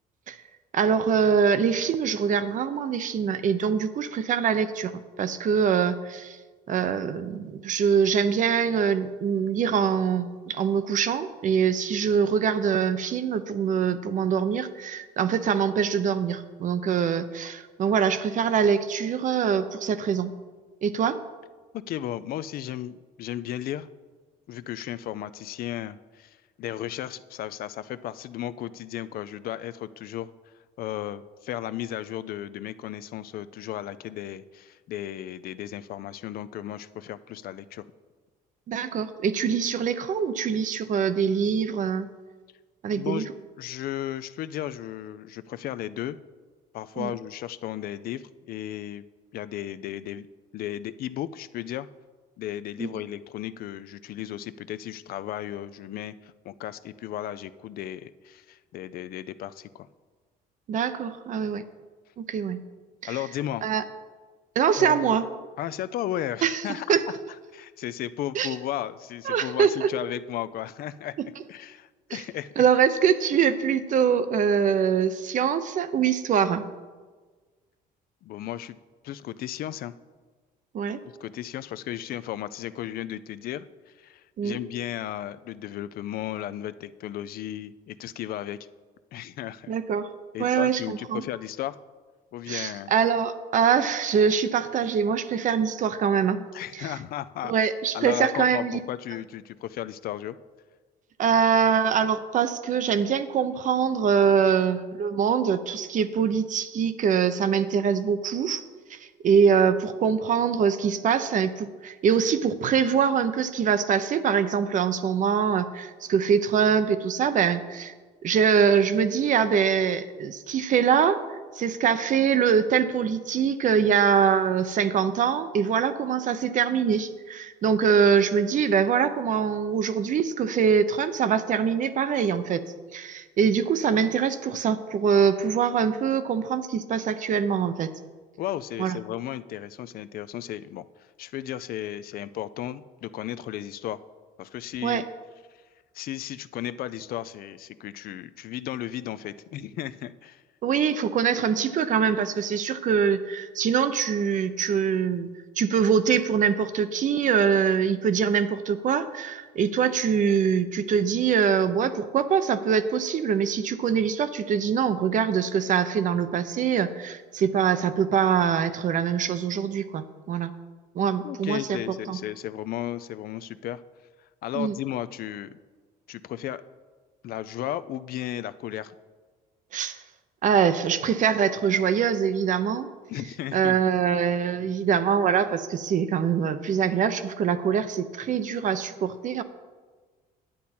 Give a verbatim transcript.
Alors, euh, les films, je regarde rarement des films et donc du coup, je préfère la lecture parce que euh, euh, je j'aime bien euh, lire en, en me couchant et si je regarde un film pour me pour m'endormir, en fait, ça m'empêche de dormir. Donc, euh, donc voilà, je préfère la lecture euh, pour cette raison. Et toi? Ok, bon, moi aussi j'aime j'aime bien lire, vu que je suis informaticien, des recherches, ça, ça, ça fait partie de mon quotidien, quoi. Je dois être toujours, euh, faire la mise à jour de, de mes connaissances, euh, toujours à la quête des, des, des, des informations. Donc, euh, moi, je préfère plus la lecture. D'accord. Et tu lis sur l'écran ou tu lis sur euh, des livres euh, avec des Bon, je, livres? je, je peux dire, je, je préfère les deux. Parfois, je Mm. cherche dans des livres et il y a des, des, des, des, des e-books, je peux dire, des, des livres électroniques que j'utilise aussi. Peut-être si je travaille, euh, je mets mon casque et puis voilà, j'écoute des, des, des, des, des parties, quoi. D'accord. Ah ouais, ouais. Ok, ouais. Alors, dis-moi. Euh, non, c'est à euh, moi. ah, c'est à toi, ouais. C'est, c'est pour, pour voir, c'est c'est pour voir si tu es avec moi, quoi. Alors, est-ce que tu es plutôt euh, science ou histoire? Bon, moi, je suis plus côté science, hein. Ouais. Plus côté science parce que je suis informaticien, comme je viens de te dire. J'aime Mm. bien euh, le développement, la nouvelle technologie et tout ce qui va avec. D'accord. Et Ouais, toi, ouais, je tu, tu comprends. préfères l'histoire? Ou bien... Alors, ah, je, je suis partagée. Moi, je préfère l'histoire quand même, hein. Ouais, je Alors, préfère quand raconte-moi même pourquoi l'histoire. tu, tu, tu préfères l'histoire, Joe. Euh, alors parce que j'aime bien comprendre euh, le monde, tout ce qui est politique, euh, ça m'intéresse beaucoup. Et euh, pour comprendre ce qui se passe et, pour- et aussi pour prévoir un peu ce qui va se passer, par exemple en ce moment, euh, ce que fait Trump et tout ça, ben je, je me dis ah ben ce qu'il fait là, c'est ce qu'a fait le tel politique euh, il y a cinquante ans et voilà comment ça s'est terminé. Donc euh, je me dis ben voilà comment aujourd'hui ce que fait Trump, ça va se terminer pareil en fait. Et du coup ça m'intéresse pour ça, pour euh, pouvoir un peu comprendre ce qui se passe actuellement en fait. Waouh, c'est, c'est Voilà. vraiment intéressant, c'est intéressant. C'est, bon, je peux dire c'est, c'est important de connaître les histoires. Parce que si, Ouais. si, si tu connais pas l'histoire, c'est, c'est que tu, tu vis dans le vide, en fait. Oui, il faut connaître un petit peu quand même parce que c'est sûr que sinon tu tu tu peux voter pour n'importe qui, euh, il peut dire n'importe quoi et toi tu tu te dis euh, ouais pourquoi pas ça peut être possible mais si tu connais l'histoire tu te dis non regarde ce que ça a fait dans le passé euh, c'est pas ça peut pas être la même chose aujourd'hui quoi voilà moi Ok, pour moi c'est c'est, c'est, important. c'est, c'est vraiment, c'est vraiment super. Alors, Mm. dis-moi, tu, tu préfères la joie ou bien la colère? Ah, je préfère être joyeuse évidemment. Euh, évidemment, voilà, parce que c'est quand même plus agréable. Je trouve que la colère, c'est très dur à supporter.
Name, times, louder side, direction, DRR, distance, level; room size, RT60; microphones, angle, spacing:
voice 1, 0.7-6.4 6.7-20.3 20.8-21.2 38.7-42.0 42.8-43.3 47.0-47.1 52.8-52.9 60.7-61.6 62.2-62.6 63.0-63.2 63.6-63.8 64.6-65.3 66.4-66.6 66.9-67.0 68.3-68.5 69.3-69.9 71.2-71.3 72.1-72.2 72.6-76.7 80.7-81.0 84.4-84.6 89.7-90.1 90.4-91.2 92.5-96.4 96.7-96.9 97.4-98.8 101.2-108.6 108.9-109.0 109.2-117.9 118.2-121.2 121.5-132.6 132.9-137.9 138.8-139.0 144.8-145.0 150.6-155.3 155.6-170.5 171.0-171.8 172.1-172.2 174.5-174.7 179.7-180.0 180.4-182.9 183.5-189.4, right 7 dB, 50° right, 12 dB, 0.6 m, -23 dB
voice 2, 21.7-23.9 24.5-30.3 30.8-37.9 43.0-43.3 43.6-46.2 46.7-49.0 49.3-50.3 50.5-51.9 52.4-59.9 63.1-63.7 64.8-65.1 65.6-67.1 67.5-71.1 71.5-72.6 78.2-78.8 79.0-79.9 81.2-88.6 89.1-89.7 90.3-91.8 92.3-92.9 96.5-97.5 97.9-100.4 138.4-140.9 141.2-144.0 144.4-145.0 145.9-150.4 171.2-173.8 174.4-175.6 176.1-176.6 177.2-178.9 183.1-183.8, left 12 dB, 60° left, 14 dB, 0.4 m, -34 dB
10.0 x 8.3 x 4.3 m, 1.4 s
cardioid pair, 110°, 17 cm